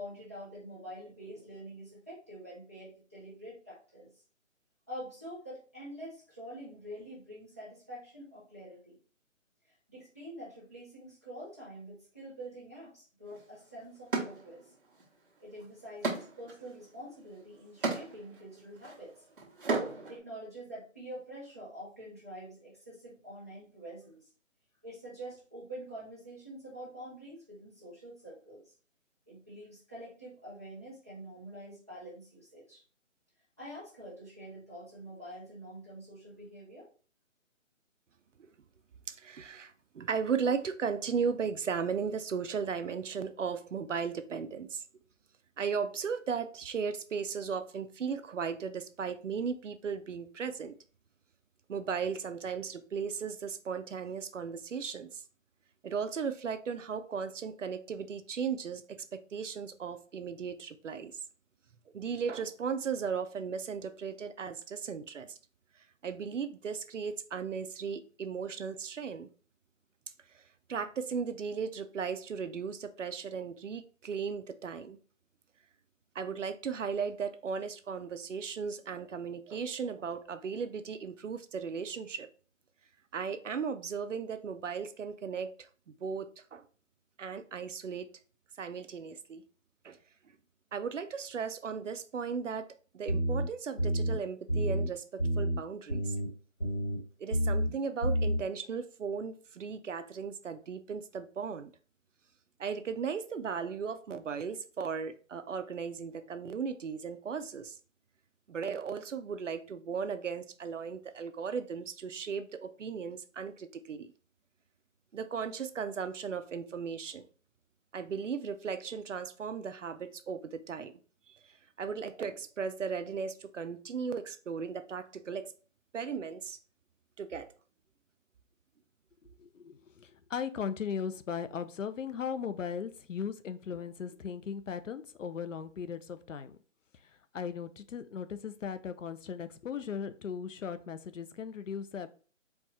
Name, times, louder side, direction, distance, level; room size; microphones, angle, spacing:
voice 1, 0.0-4.1 4.9-9.0 9.9-14.6 15.4-19.1 20.1-24.2 24.8-28.6 29.3-32.8 33.6-36.9, right 1 dB, 10° right, 0.8 m, -46 dB
sound 1, 13.3-13.4 14.1-15.0 15.4-20.2, right 3 dB, 40° right, 1.3 m, -36 dB
voice 2, 39.1-44.8 45.6-50.8 51.7-55.2 55.8-61.1 61.9-65.4 66.0-69.3 70.7-75.0 76.1-82.3 83.1-85.7 86.0-86.6 87.2-88.1 88.6-89.4 89.8-90.0 90.7-96.1 97.2-101.7 102.6-107.8 108.5-114.1 115.1-117.3 117.9-120.9 121.8-125.5 125.9-126.6 127.2-127.5, right 6 dB, 65° right, 0.6 m, -36 dB
sound 2, 93.1-93.4 93.8-94.1 94.5-94.8 95.2-95.6 95.9-96.3 96.6-97.0 97.3-97.7 98.0-98.4, equal, 20° left, 1.2 m, -29 dB
voice 3, 129.2-136.6 137.0-142.1, left 7 dB, 70° left, 0.5 m, -38 dB
4.5 x 2.4 x 4.1 m
hypercardioid pair, 175°, 40 cm